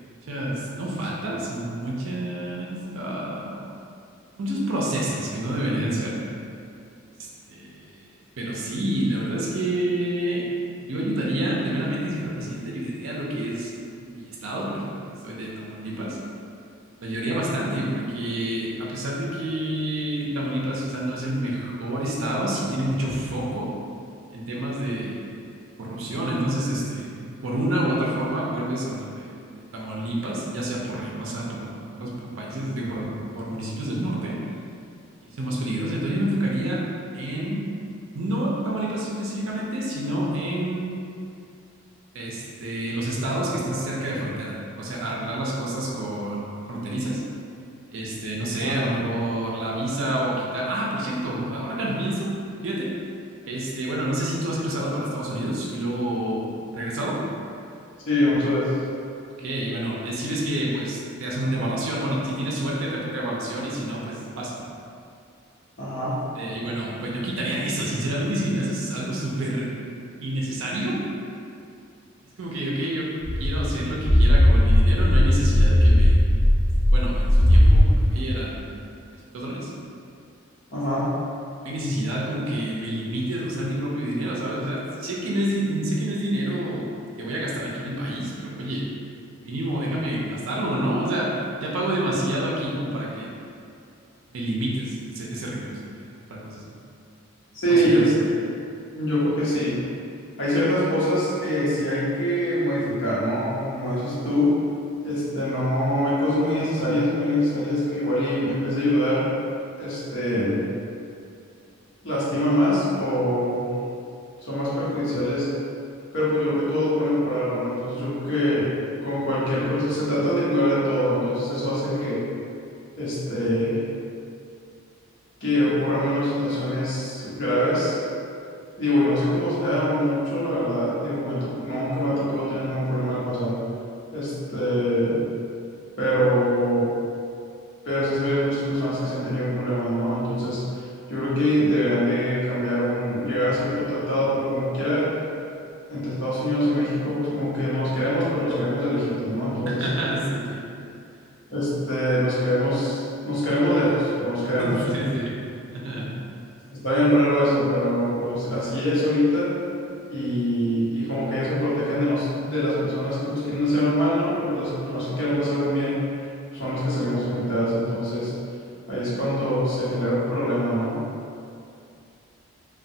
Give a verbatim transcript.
Cioè, se não falta assim, muitas, uh, muchos procesos que no deberían ser. Este, pero sí, la verdad es que yo ayudaría, primeramente, si fuera presidente, ayudaría a lo que es mi estado, porque soy de Tamaulipas. Lo ayudaría bastante, porque a pesar de que Tamaulipas, o sea, no es el mejor estado, sí tiene mucho foco en temas de corrupción. Entonces, este, por una u otra forma, vuelves a Tamaulipas, ya sea por pasando por los países, de, por, por municipios del norte, y son más peligrosos. Entonces, yo me enfocaría en, no Tamaulipas específicamente, sino en este, los estados que están cerca de frontera, o sea, arreglar las cosas con fronterizas. Este, no sé, a lo mejor la visa o quitar. Ah, por cierto, ahora que lo pienso, fíjate. Este, bueno, no sé si tú has cruzado por Estados Unidos y luego regresado. Sí, muchas veces. Ok, bueno, decirles que pues te hacen una evaluación. Bueno, si tienes suerte te toca evaluación y si no, pues pasa. Ajá. Eh, y bueno, pues yo quitaría eso, sinceramente, si es algo súper innecesario. Es como que, ok, yo quiero hacer lo que quiera con mi dinero, no hay necesidad de que me. Bueno, en su tiempo, y era dos dólares. Ajá. No hay necesidad como que me limite a usar mi propio dinero, ¿sabes? O sea, sé que no es, sé que no es dinero que voy a gastar aquí en el país, pero oye, mínimo déjame gastarlo, ¿no? O sea, ya pago demasiado aquí como para que me limites ese, ese recurso para cosas. Sí, yo, yo creo que sí. Hay ciertas cosas que sí hay que modificar, ¿no? Como dices tú, este, no hay cosas muy necesarias, muy necesarias que igual en vez de ayudar, este, lastiman más o son más perjudiciales, pero pues yo creo que todo puede mejorar, ¿no? Entonces yo creo que como cualquier cosa se trata de cuidar de todo, entonces eso hace que, este, que ocurran menos situaciones graves. Digo, no sé cómo se da mucho, la verdad, en momento, no, que me ha tocado tener un problema en el pasado, este, pero, pero sí se ve muchas personas que se han tenido un problema, ¿no? Entonces, yo creo que deberían de cambiar, llegar a ser un tratado, pero como quiera, entre Estados Unidos y México, pues como que nos queremos, pero nos queremos de lejitos, ¿no? Entonces, este, nos queremos, nos queremos lejos, nos queremos. Sí, sí. Está bien raro eso, pero pues así es ahorita, y, y como que eso protege de, los, de las personas que pues quieren hacer mal, ¿no? Pero las personas que quieren hacerlo bien son las que seguimos conectadas, entonces ahí es cuando se genera un problema, ¿no?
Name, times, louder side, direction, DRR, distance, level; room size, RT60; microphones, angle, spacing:
voice 1, 0.1-3.7 4.4-6.1 7.0-8.1 8.4-10.5 10.8-13.7 14.0-16.2 17.0-23.7 24.3-25.4 25.8-34.4 35.2-36.8 37.1-37.7 38.1-40.9 42.1-47.2 47.9-52.3 52.6-52.9 53.4-57.2 59.4-64.6 66.3-69.7 70.2-71.0 72.4-73.1 73.4-76.2 76.8-78.6 79.2-79.7 81.6-86.9 87.2-88.8 89.3-91.3 91.6-93.3 94.3-96.7 97.7-98.0 149.7-150.7 154.6-155.3 155.7-156.1, right 1 dB, 70° right, -4 dB, 0.5 m, -28 dB
voice 2, 58.0-58.7 65.8-66.1 80.7-81.1 97.5-98.4 98.9-99.8 100.4-104.5 105.0-109.3 109.8-110.6 112.0-113.7 114.4-115.5 116.1-118.7 119.0-122.2 123.0-123.8 125.4-128.0 128.8-133.6 134.1-135.2 136.0-136.9 137.8-140.6 141.1-145.1 145.9-149.8 151.5-154.8 156.0-156.1 156.7-159.5 160.1-166.0 166.5-168.3 168.9-171.0, equal, 55° left, -9 dB, 0.8 m, -24 dB
sound 1, 73.2-77.9, left 1 dB, 35° left, 0.3 m, -17 dB
3.1 x 2.2 x 2.7 m, 2.5 s
head